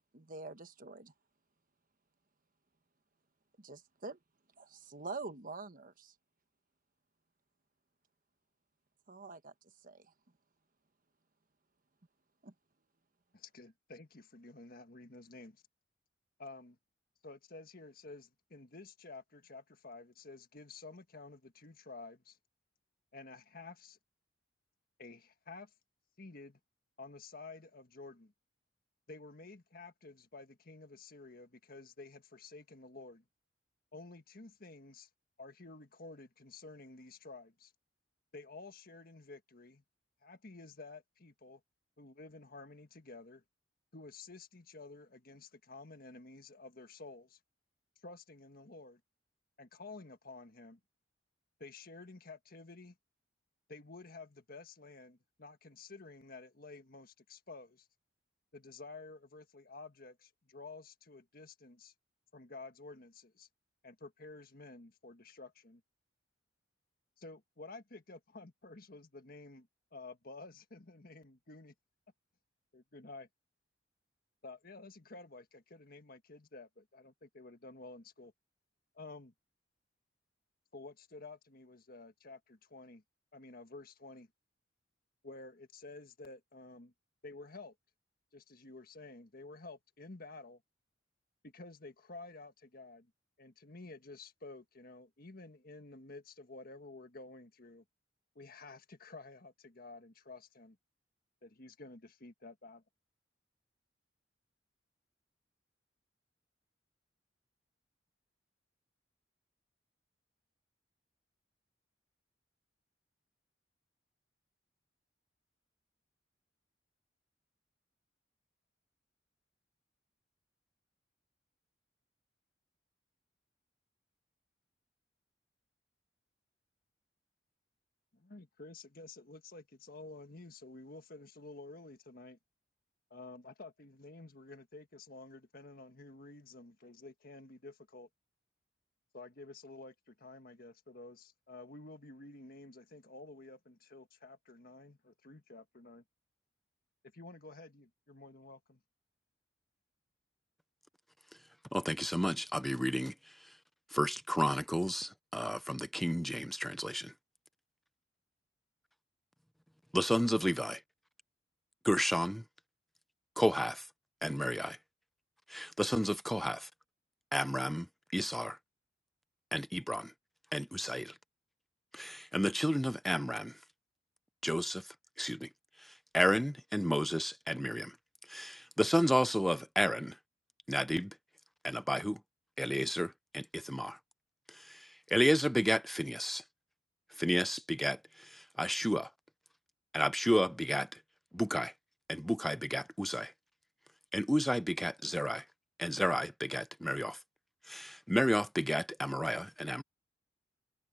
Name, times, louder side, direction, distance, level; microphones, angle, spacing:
voice 1, 0.1-1.1 3.6-4.2 4.6-6.1 9.1-9.5 9.8-10.1 12.4-12.5, right 3 dB, 50° right, 1.3 m, -45 dB
voice 2, 13.3-15.6 16.4-16.8 17.2-22.4 23.1-24.0 25.0-25.7 26.2-26.6 27.0-28.3 29.1-33.2 33.9-35.1 35.4-37.7 38.3-39.8 40.2-41.6 42.0-43.4 43.9-47.4 48.0-49.0 49.6-50.8 51.6-52.9 53.7-57.9 58.5-61.9 62.3-63.5 63.8-65.8 67.2-71.7 72.7-73.3 74.4-78.3 78.9-79.3 80.7-83.0 83.3-84.3 85.2-86.9 87.2-87.7 88.3-90.6 91.4-93.1 93.4-97.8 98.3-100.8 101.4-102.8 128.1-132.4 133.1-138.1 139.1-146.0 147.1-148.8, left 3 dB, 55° left, 1.5 m, -51 dB
voice 3, 151.7-153.1 153.9-157.1 159.9-160.8 161.8-162.4 163.4-163.9 164.2-164.8 165.5-166.7 167.3-168.6 169.5-170.1 170.5-171.1 171.9-173.6 174.4-174.9 175.2-175.5 175.8-178.0 178.3-180.2 180.7-181.1 181.6-182.2 182.6-184.0 184.5-186.4 187.2-189.1 189.9-190.9 191.3-191.7 192.1-193.3 194.1-195.4 195.8-197.2 197.7-199.8, equal, ahead, 0.5 m, -32 dB
head